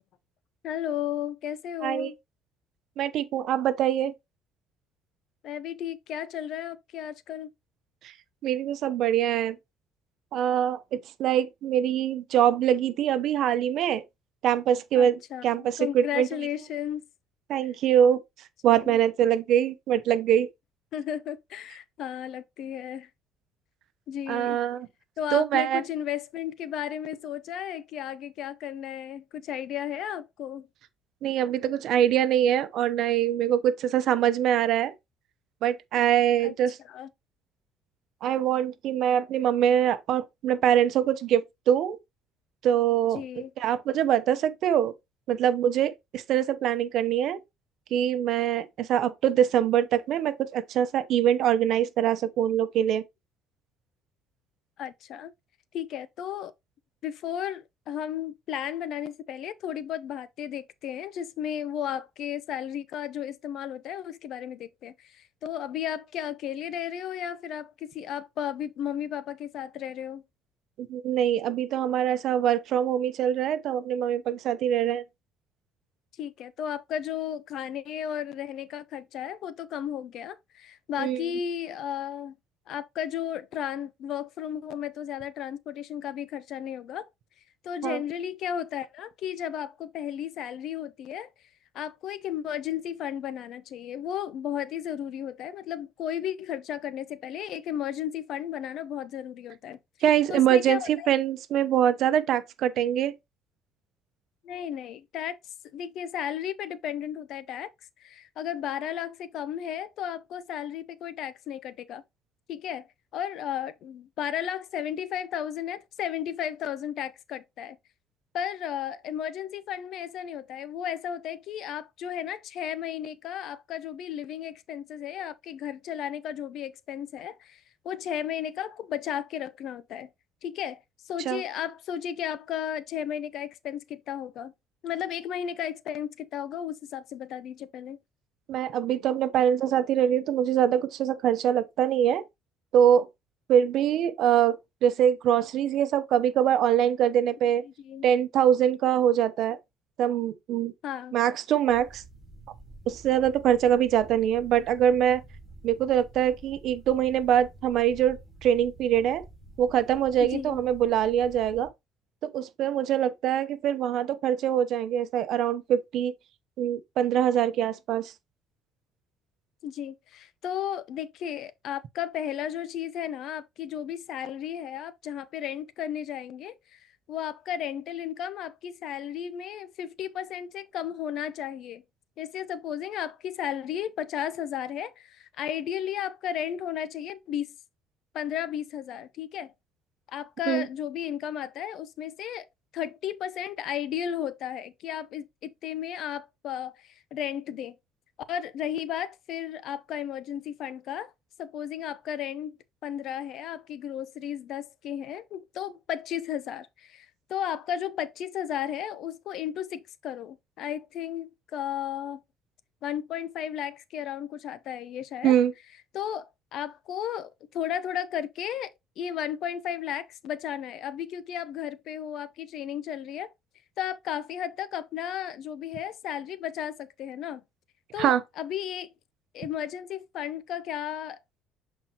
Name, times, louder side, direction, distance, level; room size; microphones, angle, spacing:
voice 1, 0.6-2.2 5.4-7.5 14.9-17.0 18.7-19.0 20.9-23.1 24.1-24.6 25.2-30.7 36.4-36.5 36.9-37.1 43.1-43.5 54.8-55.3 55.7-56.5 57.0-70.2 76.2-82.3 82.7-87.1 87.6-91.3 91.7-99.8 100.3-101.1 104.4-105.4 105.7-107.7 108.0-112.0 112.5-112.9 113.1-117.8 118.3-130.1 130.4-134.5 134.8-138.0 147.6-148.1 150.8-151.1 160.2-160.6 169.6-176.8 177.1-181.8 182.2-187.5 188.1-189.5 190.1-192.5 192.7-197.7 198.3-201.1 201.4-202.6 202.8-212.2 212.8-215.4 215.9-218.7 219.0-223.3 223.8-227.4 227.9-228.9 229.3-231.4, left 10 dB, 60° left, 0.6 m, -34 dB
voice 2, 1.8-2.1 3.0-4.1 8.0-8.1 8.4-9.6 10.3-14.0 14.4-16.3 17.5-18.2 18.6-20.5 24.3-24.9 25.3-25.8 31.2-34.9 35.6-36.8 38.2-42.0 42.6-44.9 45.3-47.4 47.9-53.0 70.8-75.0 81.0-81.2 87.8-88.0 100.0-103.1 131.3-131.4 138.5-142.2 142.7-143.1 143.5-147.6 148.0-149.6 150.0-150.7 151.1-152.0 152.9-155.2 155.6-159.2 159.6-161.7 162.2-166.1 166.6-168.1 190.5-190.6 215.2-215.5 228.0-228.2, right 10 dB, 60° right, 0.8 m, -24 dB
sound 1, 151.7-161.7, right 2 dB, 5° right, 4.4 m, -49 dB
7.5 x 4.3 x 2.9 m
cardioid pair, 130°, 0 cm